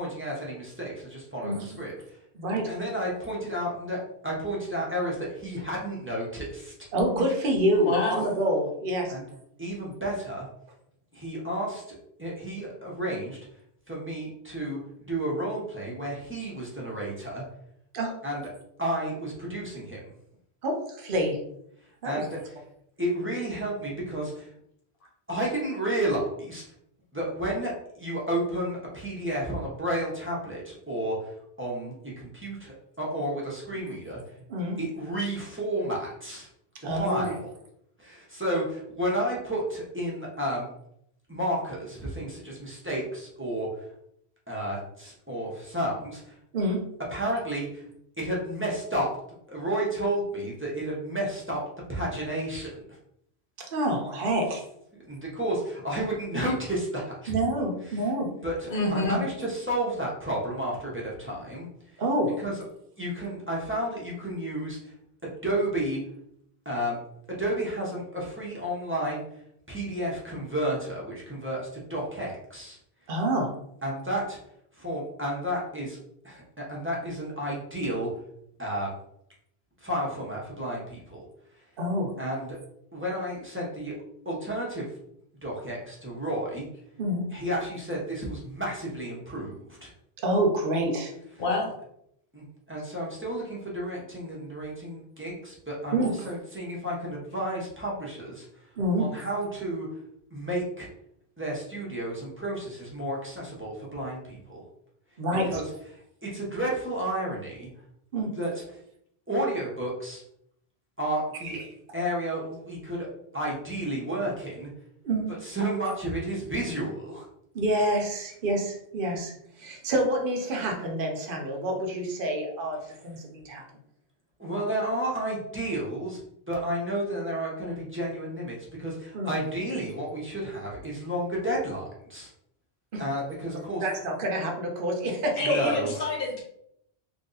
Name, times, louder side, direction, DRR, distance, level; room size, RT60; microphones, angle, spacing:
voice 1, 0.0-2.2 2.7-6.7 9.1-9.3 9.6-10.5 11.1-13.4 13.9-17.4 18.2-18.4 18.8-20.0 22.0-22.6 23.0-24.5 25.3-26.6 27.1-34.2 34.8-36.5 36.8-37.3 38.0-40.7 41.3-43.9 44.5-46.4 47.1-47.8 48.2-49.1 49.5-51.6 51.9-52.7 55.0-57.3 57.9-58.1 58.4-61.7 61.9-62.0 62.4-62.6 63.0-64.9 65.2-66.0 66.6-67.0 67.3-69.2 69.7-72.8 73.8-74.4 74.7-76.0 76.2-78.1 78.6-78.9 79.8-81.2 82.2-82.6 82.9-83.9 84.2-84.9 85.4-86.7 87.3-89.9 92.3-98.5 99.0-99.9 100.3-100.9 101.4-104.6 105.4-105.6 105.9-107.7 108.3-108.5 109.3-110.2 111.0-111.6 111.9-113.1 113.3-114.7 115.4-117.3 124.4-126.2 126.5-132.3 133.0-133.9 135.4-136.1, right 1 dB, 10° right, -5 dB, 0.9 m, -31 dB
voice 2, 2.3-2.7 6.9-9.2 17.9-18.2 20.6-21.4 22.0-22.2 33.7-33.8 34.5-34.8 36.8-37.3 46.5-46.8 53.6-54.6 57.3-58.3 62.0-62.4 73.1-73.5 81.8-82.1 87.0-87.2 90.2-91.1 95.9-96.1 98.8-99.0 105.2-105.6 108.1-108.3 115.0-115.3 117.5-119.3 119.6-122.8 123.0-123.6 129.1-129.4 132.9-133.0 133.8-135.8, right 1 dB, 55° right, 1 dB, 0.9 m, -27 dB
voice 3, 7.9-8.3 58.7-59.2 91.4-91.7 135.4-136.4, left 3 dB, 60° left, 0 dB, 1.2 m, -27 dB
3.1 x 2.6 x 3.9 m, 0.74 s
omnidirectional pair, 1.1 m